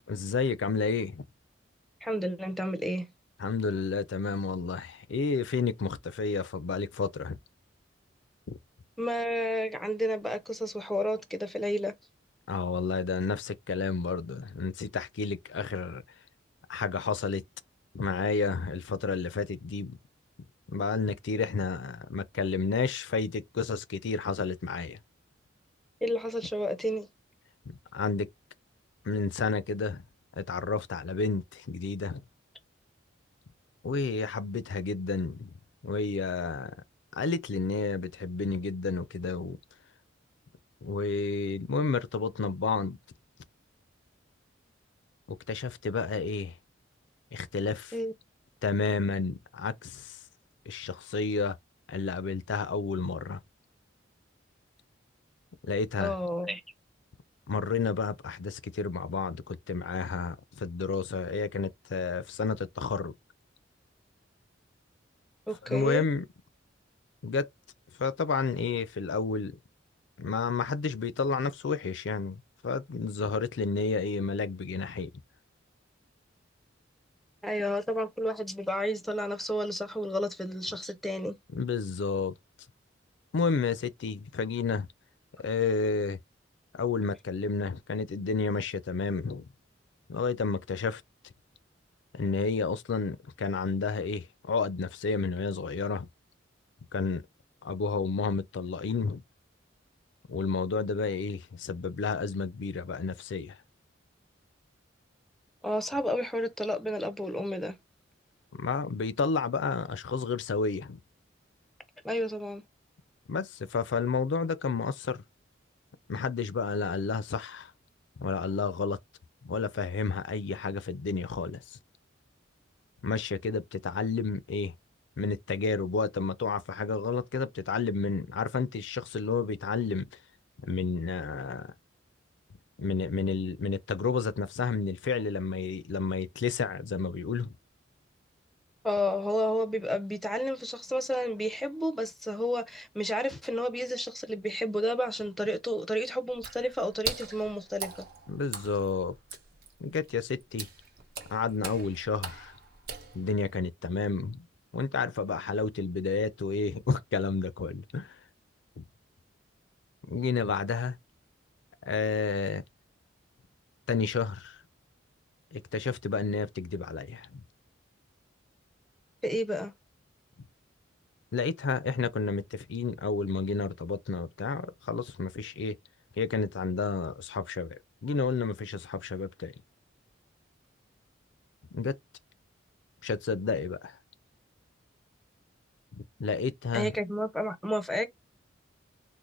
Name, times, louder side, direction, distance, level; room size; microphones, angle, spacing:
voice 1, 0.1-1.2 3.4-7.4 8.5-8.6 12.5-16.0 16.7-17.4 17.9-20.0 20.7-25.0 27.7-28.3 29.0-30.0 30.4-32.2 33.8-35.5 35.8-36.7 37.1-39.6 40.8-43.0 45.3-46.5 47.3-47.9 48.6-50.2 50.7-51.6 51.9-53.4 55.6-56.1 57.5-63.1 65.7-66.3 67.2-67.5 68.0-69.6 70.2-75.1 81.5-82.3 83.3-84.9 85.4-86.2 86.7-89.5 90.1-91.0 92.1-96.1 96.9-97.2 97.6-99.2 100.3-103.6 108.5-111.0 113.3-115.2 116.1-117.7 118.2-119.0 119.4-121.6 123.0-124.7 125.2-130.1 130.6-131.7 132.8-137.5 148.3-149.2 149.8-150.7 151.3-152.5 153.1-154.5 154.7-158.2 158.8-158.9 160.1-161.0 161.9-162.6 163.9-164.6 165.5-167.4 171.3-175.8 176.2-179.5 181.7-181.9 183.0-184.0 185.9-186.9, left 4 dB, 70° left, 0.4 m, -31 dB
voice 2, 2.0-3.1 9.0-11.9 26.0-27.1 47.9-48.1 56.0-56.6 65.5-66.0 77.4-81.4 105.6-107.8 112.0-112.6 138.8-147.9 169.2-169.7 186.7-188.1, equal, ahead, 0.4 m, -31 dB
Water / Splash splatter, 146.3-153.6, right 5 dB, 50° right, 0.8 m, -41 dB
3.8 x 2.0 x 3.1 m
head